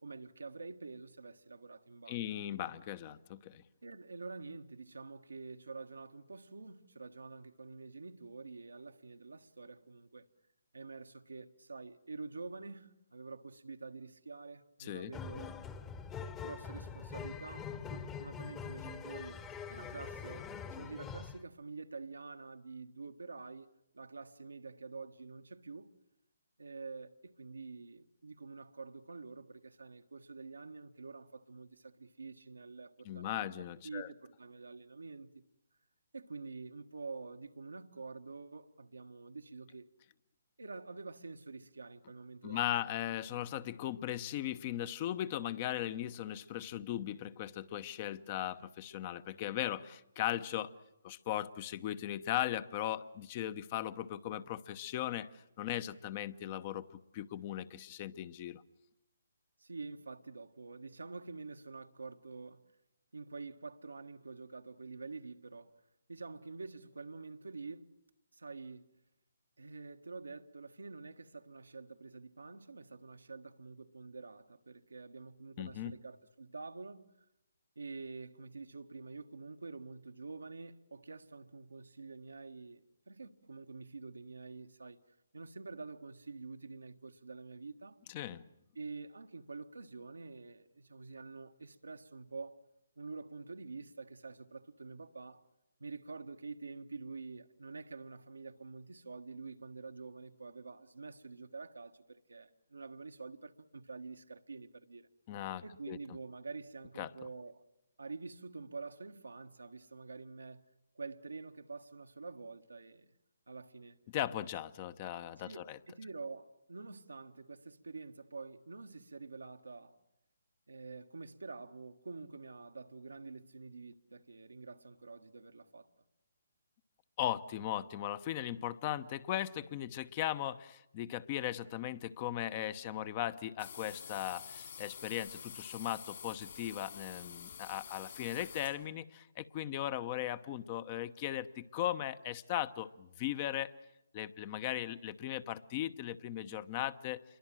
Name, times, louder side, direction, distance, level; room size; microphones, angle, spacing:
voice 1, 0.0-2.2 3.8-10.3 10.7-15.6 16.4-23.7 23.9-25.9 26.6-33.5 33.8-35.4 36.1-39.9 40.6-42.7 59.6-62.6 63.1-65.8 66.1-67.9 68.3-68.9 69.6-77.1 77.7-85.0 85.3-88.0 88.7-92.6 93.0-95.5 95.8-105.1 105.6-107.6 108.0-110.6 110.9-113.1 113.5-114.0 115.4-120.0 120.7-125.9, right 4 dB, 85° right, 1.5 m, -47 dB
voice 2, 2.1-3.6 14.8-15.1 33.1-34.1 42.4-50.7 51.0-55.3 55.6-58.6 75.6-75.9 88.1-88.4 105.3-106.0 107.0-107.1 114.1-115.8 127.2-143.7 144.1-147.2, left 12 dB, 35° left, 0.9 m, -38 dB
sound 1, 15.1-21.4, left 6 dB, 15° left, 1.2 m, -44 dB
sound 2, 133.6-138.9, left 8 dB, 55° left, 3.0 m, -48 dB
28.0 x 23.0 x 7.6 m
figure-of-eight pair, 145°, 0 cm